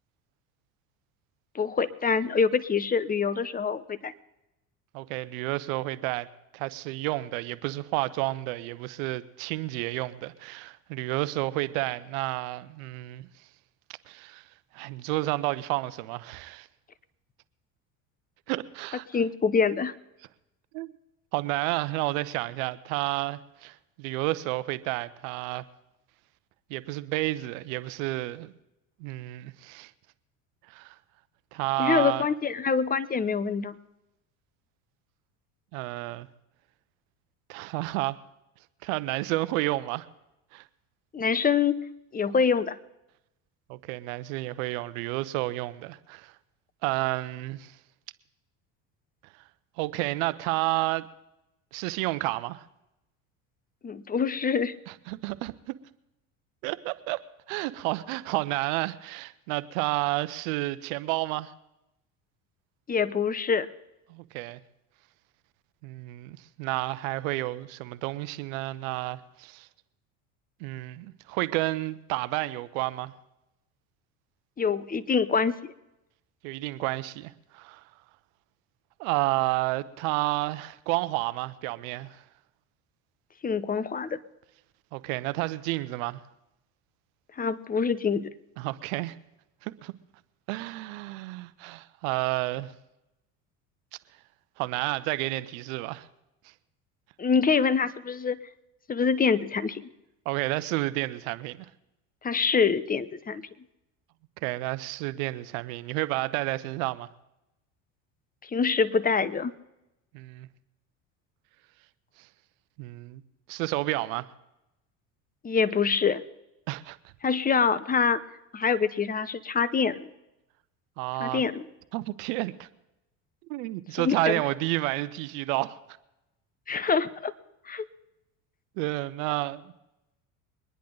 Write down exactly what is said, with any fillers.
不会，但有个提示，旅游的时候会带。OK，旅游的时候会带，它是用的，也不是化妆的，也不是清洁用的，旅游的时候会带。那嗯，你桌子上到底放了什么？它挺普遍的。好难啊，让我再想一下。它旅游的时候会带，它也不是杯子，也不是，嗯，你还有个关它，键，还有个关键没有问到。呃，它它男生会用吗男生也会用的。？OK，男生也会用，旅游的时候用的。嗯，OK，那它是信用卡吗？嗯，不是。好好难啊。那它是钱包吗也不是。？OK，嗯，那还会有什么东西呢？那嗯，会跟打扮有关吗？有一定关系。有一定关系。啊、它光滑吗？表面挺光滑的。？OK，那它是镜子吗它不是镜子。？OK，呃，好难啊，再给点提示吧。你可以问他是不是是不是电子产品。OK，它是不是电子产品呢它是电子产品。？OK，它是电子产品，你会把它带在身上吗？平时不带着。嗯嗯，是手表吗？也不是。它需要它还有个提示，它是插电。插啊，电。插电的。你说插电，我第一反应是剃须刀。对，那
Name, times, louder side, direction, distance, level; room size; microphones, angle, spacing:
voice 1, 1.5-4.1 19.1-19.9 31.8-33.8 41.1-41.8 42.1-42.8 53.8-54.7 62.9-63.7 74.6-75.7 83.4-84.2 87.4-88.3 97.2-98.4 98.9-99.8 102.2-103.4 108.4-109.5 115.4-116.2 117.2-118.2 118.5-120.1 121.2-121.7 124.0-124.4 126.7-127.3 127.6-127.9, left 5 dB, 20° left, 0.9 m, -25 dB
voice 2, 4.9-6.3 6.5-13.3 14.1-14.4 14.7-16.7 18.5-19.1 20.7-20.9 21.3-25.7 26.7-28.5 29.0-29.9 30.7-31.0 31.5-32.2 35.7-36.3 37.5-38.2 38.8-40.1 40.5-40.6 43.7-46.3 46.8-47.7 49.8-51.1 51.7-52.6 54.9-55.8 56.6-57.2 57.5-61.5 64.1-64.6 65.8-69.7 70.6-73.1 76.4-77.8 79.0-82.2 84.9-86.2 88.6-89.2 89.6-89.9 90.5-92.7 94.6-96.1 100.2-101.6 104.4-107.1 110.1-110.5 112.8-113.2 113.5-114.3 116.7-117.0 121.0-121.4 121.9-122.7 123.5-125.8 128.8-129.7, right 20 dB, 75° right, 0.9 m, -30 dB
23.5 x 10.5 x 3.9 m
supercardioid pair, 90°, 40 cm